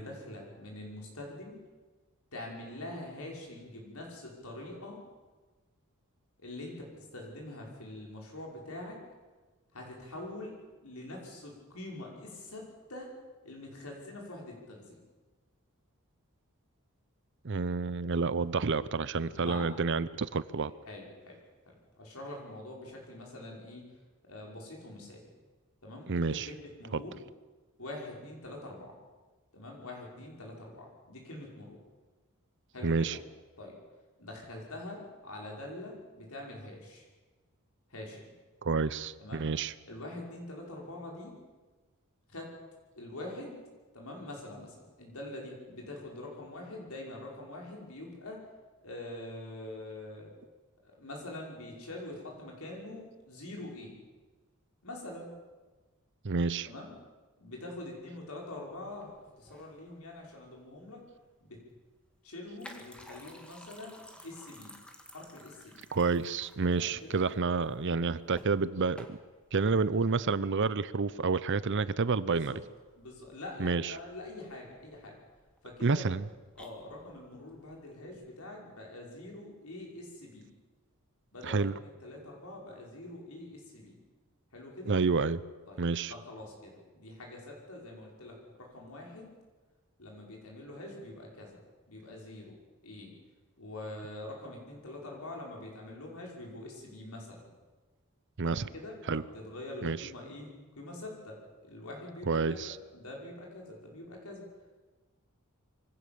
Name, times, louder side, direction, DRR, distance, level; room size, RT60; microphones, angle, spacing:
voice 1, 0.0-1.6 2.3-5.0 6.4-9.0 9.7-13.1 13.4-15.0 19.2-19.7 20.9-21.4 21.7-23.9 24.3-25.2 25.8-27.2 27.8-29.0 29.5-31.8 32.7-33.1 33.6-33.8 34.2-37.0 37.9-38.3 39.2-39.5 39.9-41.4 42.3-42.5 43.0-43.6 43.9-48.4 48.8-50.3 50.8-54.0 54.8-55.3 56.6-56.9 57.4-61.0 61.4-61.6 62.2-64.7 65.1-65.8 66.7-67.2 68.0-68.2 72.3-72.6 73.0-75.2 75.6-76.1 76.6-80.5 81.3-84.0 84.5-84.9 85.7-85.8 86.1-89.3 90.0-91.6 91.9-92.5 92.8-93.1 93.6-97.4 98.4-101.4 101.6-104.4, left 1 dB, 80° left, -1 dB, 5.6 m, -44 dB
voice 2, 17.4-20.7 26.1-26.5 26.9-27.0 32.8-33.2 38.6-39.7 56.2-56.7 65.9-69.2 69.5-72.6 73.6-74.0 75.8-76.2 81.4-81.7 84.9-85.4 85.8-86.1 98.4-98.7 99.1-99.2 99.8-100.1 102.3-102.8, right 4 dB, 55° right, 17 dB, 0.7 m, -29 dB
sound 1, 58.7-78.3, equal, 5° left, 1.9 m, -56 dB
23.5 x 16.5 x 7.0 m, 1.3 s
head